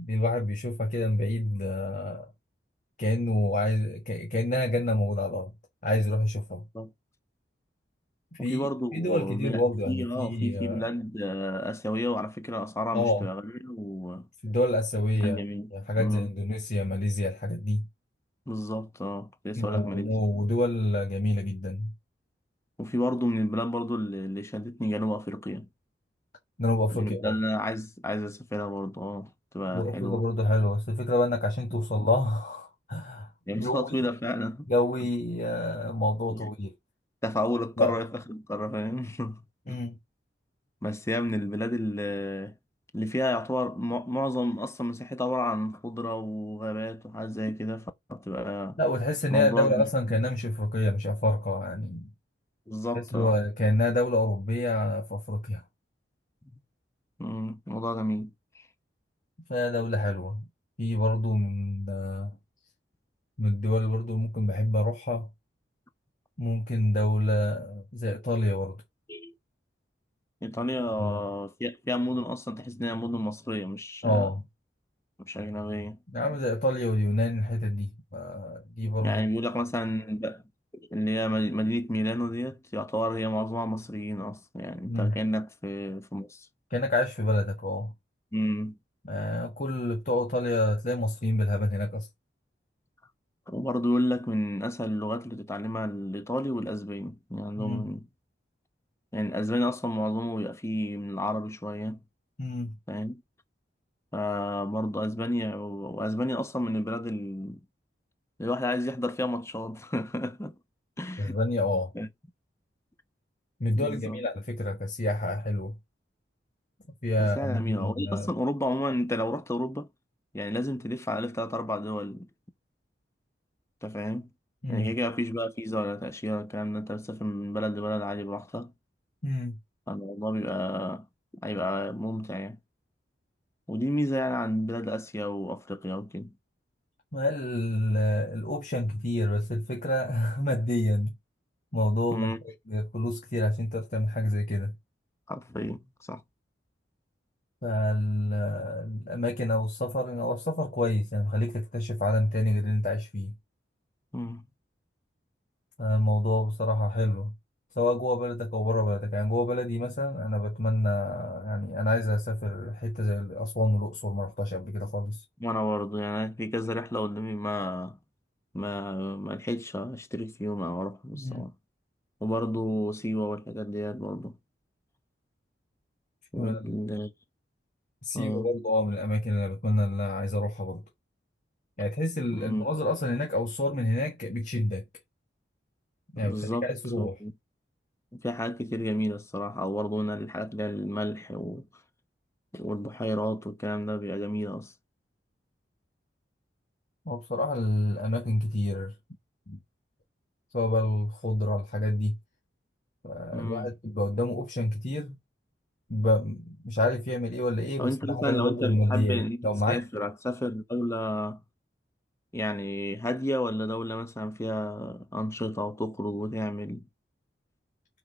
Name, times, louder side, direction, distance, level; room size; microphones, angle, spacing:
voice 1, 0.0-2.3 3.0-5.5 5.8-6.6 8.4-10.9 12.9-13.3 14.1-15.4 15.7-17.9 19.6-21.9 26.6-27.4 29.7-33.9 34.7-36.7 37.8-37.9 39.7-40.0 48.8-52.1 52.9-55.6 59.5-60.5 60.8-62.4 63.4-65.3 66.4-68.8 71.0-71.2 74.0-74.4 76.1-79.2 84.8-85.2 86.7-87.9 89.0-92.1 97.6-97.9 102.4-102.8 111.2-111.9 113.6-115.8 117.0-118.3 124.6-124.9 129.2-129.6 137.1-141.1 141.7-142.3 142.7-144.8 147.6-153.3 155.8-157.3 157.7-165.2 171.1-171.5 176.4-176.7 178.0-180.8 181.8-184.8 186.1-187.2 197.0-198.9 199.5-199.6 200.5-202.2 203.0-205.2 205.9-210.0, left 1 dB, 45° left, 1.5 m, -28 dB
voice 2, 8.4-14.3 15.2-15.7 16.0-16.3 18.5-20.4 22.8-25.7 26.9-30.2 33.5-34.7 36.3-36.4 37.2-39.4 39.7-39.8 40.8-42.5 42.9-48.8 49.3-49.8 52.7-53.4 57.2-58.6 69.1-69.3 70.4-74.3 75.2-76.3 79.0-80.4 80.7-86.5 88.3-88.8 93.5-98.0 99.1-102.0 102.9-103.2 104.1-107.6 108.4-110.5 111.0-111.4 111.9-112.1 113.8-114.2 117.2-119.9 120.3-122.3 123.8-124.3 124.7-128.7 129.9-131.1 131.4-132.6 133.7-136.3 142.1-142.4 145.3-145.8 146.1-146.2 154.1-154.4 165.4-168.0 168.5-171.5 172.2-174.3 176.3-177.1 178.1-178.5 182.3-182.7 186.1-186.7 187.0-187.3 188.1-191.7 192.5-194.7 203.3-203.7 207.8-211.4 212.3-216.8, left 1 dB, 15° left, 0.9 m, -31 dB
6.0 x 4.7 x 6.4 m
head